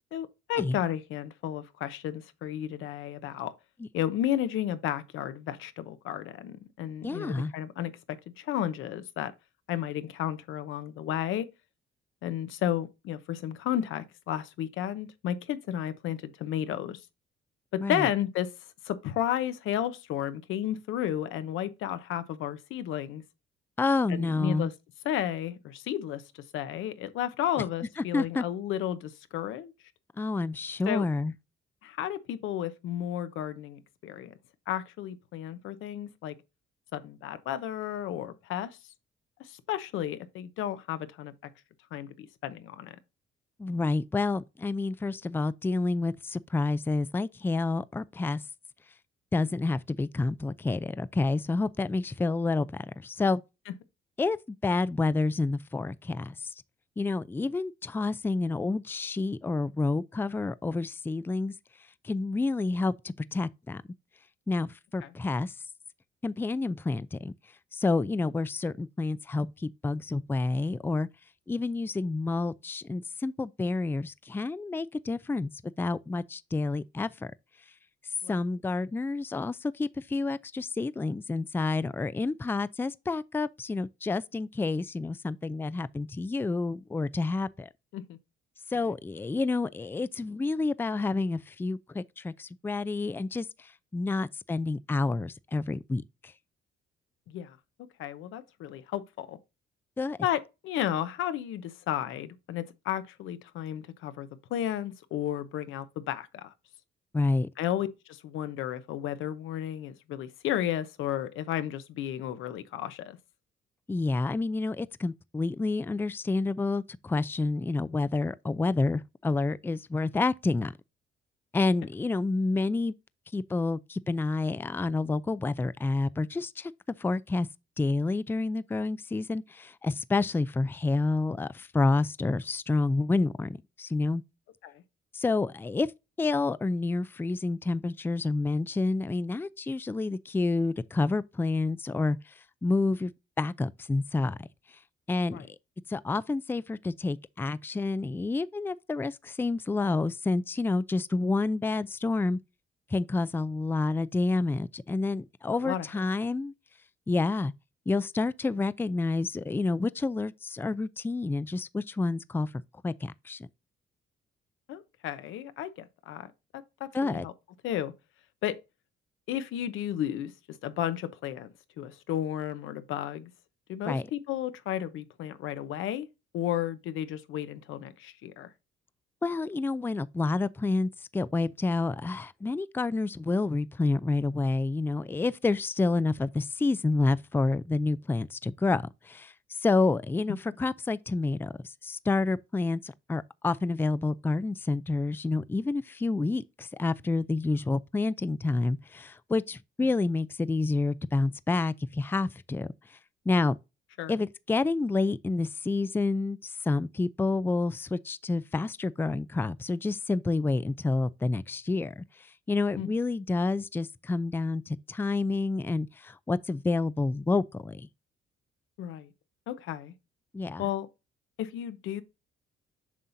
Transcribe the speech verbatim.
So, I've Hey. got a handful of questions for you today about, Y you know, managing a backyard vegetable garden and, you know, the Yeah. kind of unexpected challenges that I might encounter along the way. And so, you know, for some context, last weekend, my kids and I planted tomatoes. But Right. then this surprise hailstorm came through and wiped out half of our seedlings. Oh, And no. needless to say, or seedless to say, it left all of us feeling a little discouraged. Oh, I'm So, sure. how do people with more gardening experience actually plan for things like sudden bad weather or pests, especially if they don't have a ton of extra time to be spending on it? Right. Well, I mean, first of all, dealing with surprises like hail or pests doesn't have to be complicated, okay? So I hope that makes you feel a little better. So, if bad weather's in the forecast, you know, even tossing an old sheet or a row cover over seedlings can really help to protect them. Now, for Okay. pests, companion planting. So, you know, where certain plants help keep bugs away, or even using mulch and simple barriers can make a difference without much daily effort. Right. Some gardeners also keep a few extra seedlings inside or in pots as backups, you know, just in case, you know, something that happened to you or to happen. So, y- you know, i- it's really about having a few quick tricks ready and just not spending hours every week. Yeah. Okay. Well, that's really helpful. Good. But, you know, how do you decide when it's actually time to cover the plants or bring out the backups? Right. I always just wonder if a weather warning is really serious or if I'm just being overly cautious. Yeah, I mean, you know, it's completely understandable to question, you know, whether a weather alert is worth acting on. And, you know, many people keep an eye on a local weather app or just check the forecast daily during the growing season, especially for hail, uh, frost, or strong wind warnings, you know? Okay. So uh, if hail or near freezing temperatures are mentioned, I mean, that's usually the cue to cover plants or move your backups inside. And Right. i- it's often safer to take action, even if the risk seems low, since, you know, just one bad storm can cause a lot of damage. And then A over lot of hail. time, yeah, you'll start to recognize, uh, you know, which alerts are routine and just which ones call for quick action. Okay, I get that. That that's really Good. helpful too. But if you do lose just a bunch of plants to a storm or to bugs, do most Right. people try to replant right away or do they just wait until next year? Well, you know, when a lot of plants get wiped out, many gardeners will replant right away, you know, if there's still enough of the season left for the new plants to grow. So, you know, for crops like tomatoes, starter plants are often available at garden centers, you know, even a few weeks after the usual planting time, which Okay. really makes it easier to bounce back if you have to. Now, if Sure. it's getting late in the season, some people will switch to faster growing crops or just simply wait until the next year. You know, it really does just come down to timing and what's available locally. Right. Okay. Yeah. Well, if you do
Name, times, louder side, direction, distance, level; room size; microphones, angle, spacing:
voice 1, 0.1-3.5 3.9-7.9 8.4-9.3 9.7-11.5 12.2-17.0 17.7-18.5 18.8-23.2 24.1-24.7 25.0-29.7 30.9-31.0 31.8-34.3 34.7-36.3 36.9-38.8 39.4-41.3 41.9-42.9 65.0-65.1 78.2-78.3 87.9-88.2 97.3-97.6 98.0-99.4 100.2-106.5 107.6-113.2 134.6-134.8 145.3-145.4 155.6-156.0 164.7-167.3 167.6-167.9 168.4-168.6 169.3-170.3 170.6-173.3 173.7-176.1 176.3-178.5 204.0-204.1 212.8-212.9 218.8-219.1 219.5-219.9 220.6-220.9 221.4-222.0, left 11 dB, 90° left, 0.8 m, -33 dB
voice 2, 7.0-7.5 17.8-18.1 23.8-24.7 28.1-28.4 30.2-31.3 43.6-48.4 49.3-53.4 54.2-56.5 57.0-61.5 62.0-63.8 64.5-65.5 66.2-67.3 67.7-71.1 71.5-75.5 75.8-77.3 78.3-87.7 88.7-96.3 100.0-100.2 107.1-107.5 113.9-120.7 121.5-122.9 123.3-126.7 127.0-127.5 127.8-134.2 135.1-135.9 136.2-142.3 142.6-143.1 143.4-144.4 145.1-145.4 145.9-152.4 152.9-156.5 157.1-157.5 157.9-162.5 162.8-163.5 166.9-167.3 173.9-174.0 179.2-202.7 203.3-203.6 204.1-217.9 220.3-220.6, left 3 dB, 10° left, 0.4 m, -29 dB
7.4 x 5.6 x 2.6 m
cardioid pair, 90°, 20 cm